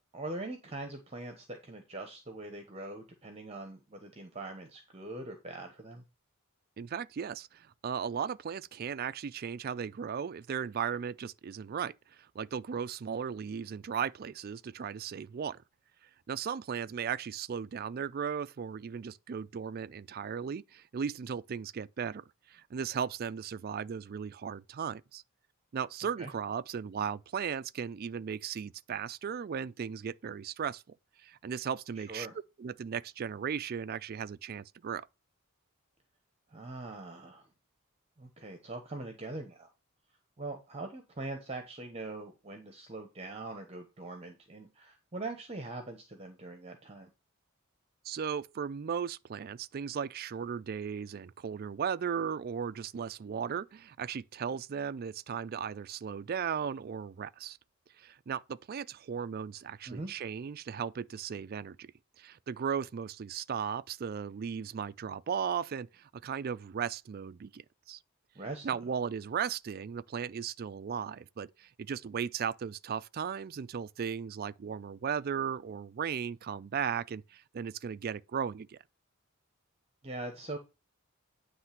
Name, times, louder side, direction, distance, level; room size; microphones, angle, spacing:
voice 1, 0.1-6.0 26.2-26.3 32.0-32.3 36.5-37.5 38.2-39.7 40.4-47.1 59.9-60.1 68.3-68.7 80.0-80.6, right 2 dB, 30° right, 1.0 m, -42 dB
voice 2, 6.8-15.6 16.3-25.2 25.7-30.8 31.2-32.3 32.6-35.1 48.0-57.6 58.0-61.9 62.2-68.0 68.6-78.8, right 7 dB, 45° right, 0.3 m, -36 dB
9.5 x 3.3 x 5.8 m
head